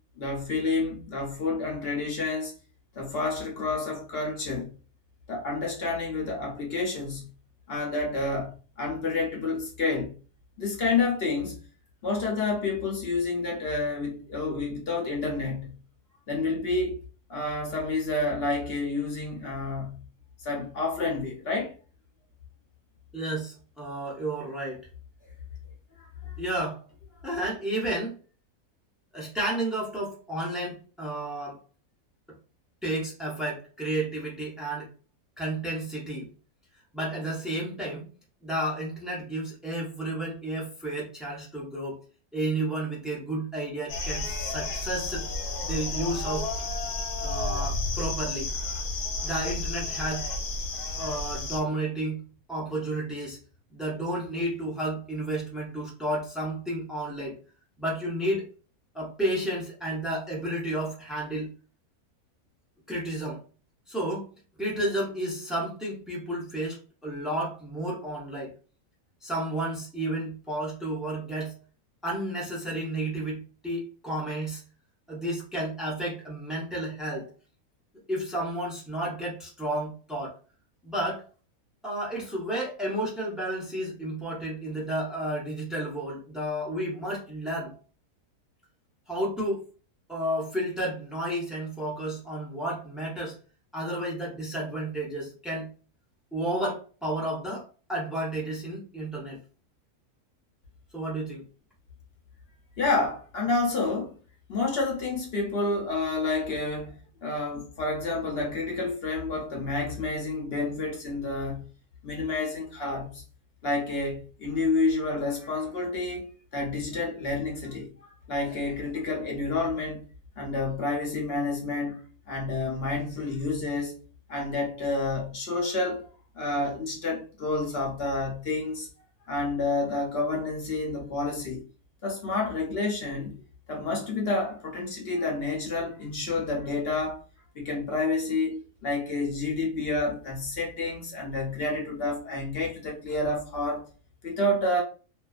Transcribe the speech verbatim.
the film, the food and traditions, the faster cross of culture, the understanding with the applications and that uh, unpredictable scale. This kind of things, most of the people's using that uh, with, uh, without internet. Then will be uh, some is uh, like uh, using uh, some offline way, right? Yes, uh, you are right. Yeah, and even standing out of online uh, takes effect creativity and content but at the same time the internet gives everyone a fair chance to grow. Anyone with a good idea can success the use of uh, properly. The internet has uh, dominating opportunities that don't need to hug investment to start something online, but you need uh, patience and the ability of handle criticism. So, criticism is something people face a lot more online. Someone's even positive or gets unnecessary negativity comments. This can affect mental health if someone's not get strong thought. But uh, it's where emotional balance is important in the di- uh, digital world. The we must learn how to uh, filter noise and focus on what matters. Otherwise the disadvantages can overpower of the advantages in internet. So what do you think? Yeah, and also most of the things people uh, like, uh, uh, for example, the critical framework, the maximizing benefits in the minimizing harms, like a individual responsibility, the digital learning city, like a critical environment and uh, privacy management and uh, mindful uses and that uh, social uh, instant roles of the things and uh, the governance in the policy, the smart regulation, that must be the propensity, the natural, ensure the data, we can privacy like a G D P R, the settings and the gratitude of engage to the clear of heart without uh,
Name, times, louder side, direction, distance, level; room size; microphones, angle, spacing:
voice 1, 0.2-2.5 3.0-4.8 5.3-7.3 7.7-10.1 10.6-11.6 12.0-15.8 16.3-17.0 17.3-20.1 20.4-21.7 26.0-26.4 102.8-104.1 104.5-111.7 112.0-113.2 113.6-120.0 120.4-122.0 122.3-124.0 124.3-126.1 126.3-128.9 129.3-131.6 132.0-133.4 133.7-137.2 137.5-143.8 144.2-144.8, left 3 dB, 55° left, 0.7 m, -29 dB
voice 2, 23.1-24.9 26.4-26.8 27.2-28.2 29.1-31.6 32.8-34.9 35.4-36.3 36.9-38.1 38.4-42.0 42.3-45.3 45.6-46.5 47.2-48.5 49.2-50.3 51.0-52.2 52.5-53.4 53.7-57.4 57.8-58.5 58.9-61.5 62.9-63.4 63.9-64.3 64.6-68.5 69.2-71.5 72.0-74.6 75.1-77.3 78.1-80.4 80.8-81.2 81.8-87.8 89.1-89.7 90.1-93.4 93.7-95.7 96.3-99.4 100.9-101.4, right 1 dB, ahead, 0.3 m, -32 dB
sound 1, 43.9-51.6, left 3 dB, 80° left, 1.2 m, -32 dB
2.6 x 2.3 x 2.3 m
omnidirectional pair, 1.6 m